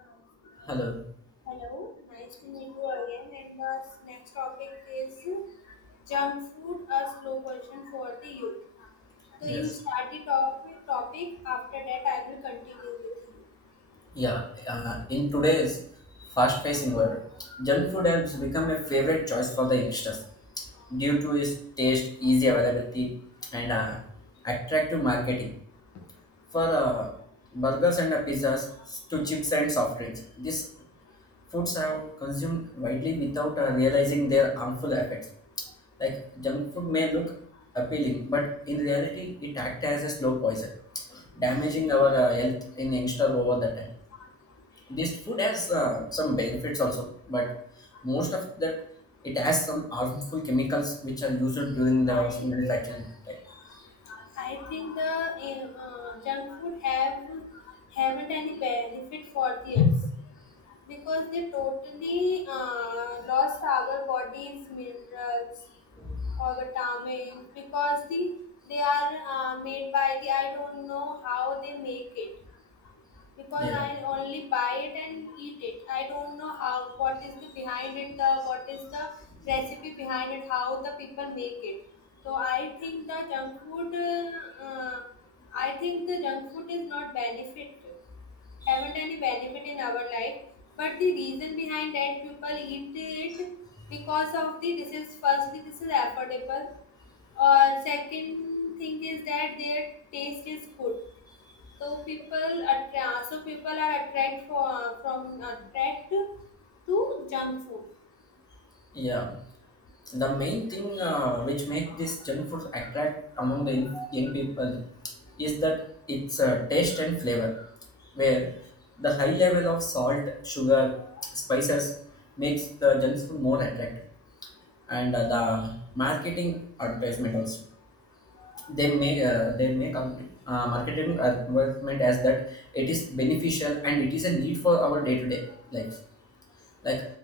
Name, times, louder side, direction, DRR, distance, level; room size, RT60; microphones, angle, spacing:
voice 1, 0.7-1.0 3.3-3.4 9.4-9.7 14.1-15.8 16.4-20.2 20.6-20.7 20.9-23.1 23.5-24.0 24.4-25.5 26.5-27.1 27.5-30.6 31.5-35.2 35.6-35.7 36.0-37.3 37.7-40.7 40.9-43.9 44.9-47.5 48.0-48.7 49.2-53.3 66.0-66.1 73.5-73.9 88.6-88.9 108.9-109.3 110.1-114.8 115.4-115.8 116.1-117.6 118.2-118.5 119.0-120.9 121.3-121.9 122.4-123.9 124.9-127.6 128.7-135.4 135.7-135.9 136.8-137.0, left 1 dB, 10° left, 1 dB, 0.8 m, -27 dB
voice 2, 1.5-5.4 6.1-8.5 9.4-13.0 52.1-52.5 54.1-57.4 58.0-59.9 60.9-65.5 66.4-68.3 68.7-72.3 73.5-79.1 79.5-81.7 82.2-85.0 85.5-87.7 88.7-90.3 90.8-93.3 93.9-96.6 97.4-99.9 100.1-100.9 101.8-106.2 106.9-107.8 111.9-112.0 113.6-113.9 126.9-127.1 128.4-128.7 135.3-135.4, left 5 dB, 70° left, 3 dB, 0.6 m, -30 dB
2.6 x 2.2 x 3.4 m, 0.63 s
cardioid pair, 90°, 30 cm